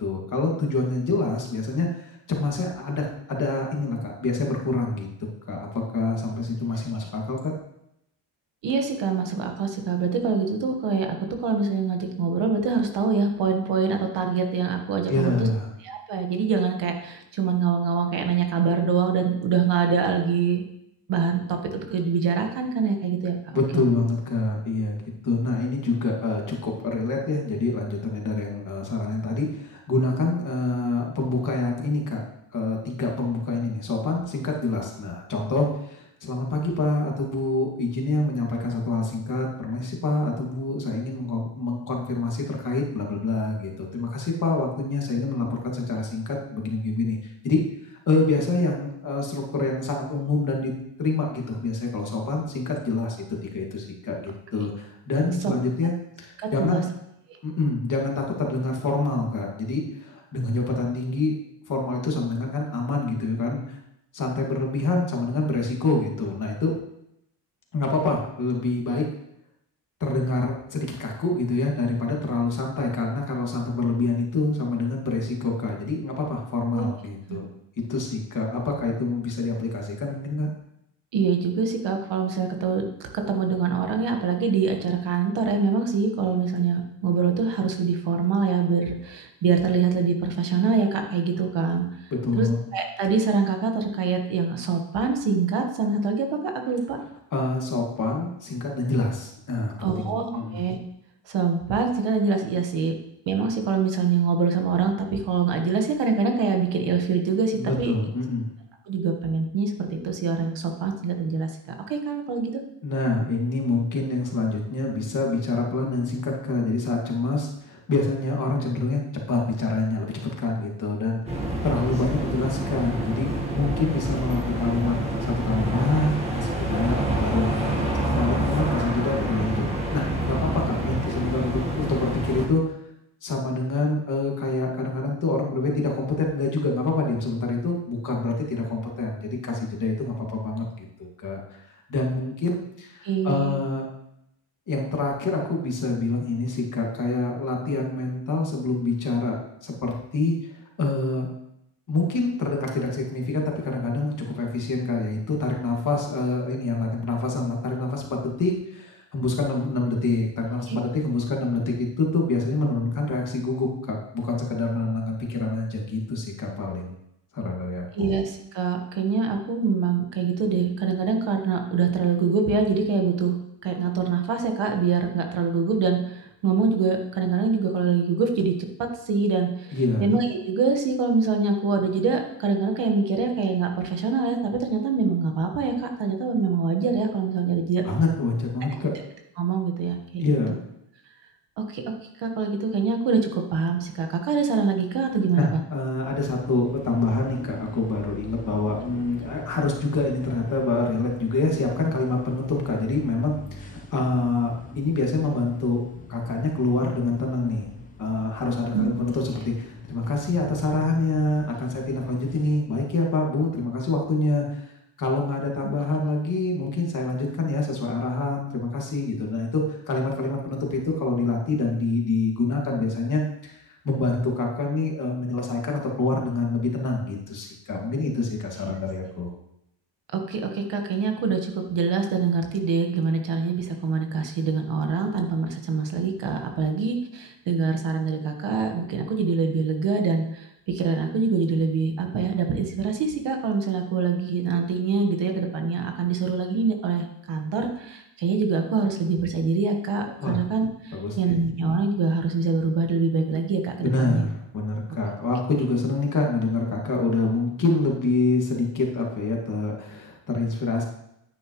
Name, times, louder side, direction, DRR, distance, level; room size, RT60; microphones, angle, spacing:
voice 1, 0.0-7.5 15.1-15.7 23.5-25.0 25.2-32.2 32.5-47.2 47.4-50.7 51.0-55.9 56.2-56.9 57.4-61.4 61.7-63.8 64.1-66.7 67.7-69.1 70.0-77.5 77.9-80.5 92.1-92.6 97.3-100.6 107.5-108.5 112.8-119.0 119.3-124.9 125.2-129.7 129.9-132.8 133.2-141.6 141.9-143.9 144.7-150.5 150.8-151.3 151.9-166.9 167.3-168.1 179.7-180.1 187.8-188.9 190.2-190.6 195.3-205.8 206.1-207.7 208.0-214.6 215.0-229.3 250.2-250.4 250.9-251.4 253.8-260.8, left 3 dB, 45° left, 0 dB, 2.1 m, -26 dB
voice 2, 8.6-15.5 15.8-20.6 21.1-23.9 55.4-55.5 56.4-56.8 76.7-76.8 77.3-77.4 81.1-82.9 83.1-91.8 92.3-96.4 96.7-97.0 99.8-100.8 101.3-102.9 103.3-107.9 108.9-111.5 111.9-112.6 143.0-143.6 160.7-160.8 167.9-173.4 173.6-178.5 178.8-187.8 189.4-190.6 191.7-191.8 192.2-195.6 208.7-208.9 230.1-254.2, right 5 dB, 70° right, 4 dB, 1.5 m, -24 dB
sound 1, 121.3-132.5, right 1 dB, 15° right, 1.5 m, -27 dB
sound 2, 196.0-212.6, left 4 dB, 20° left, 0.8 m, -41 dB
10.0 x 9.1 x 3.1 m, 0.78 s
cardioid pair, 155°, 44 cm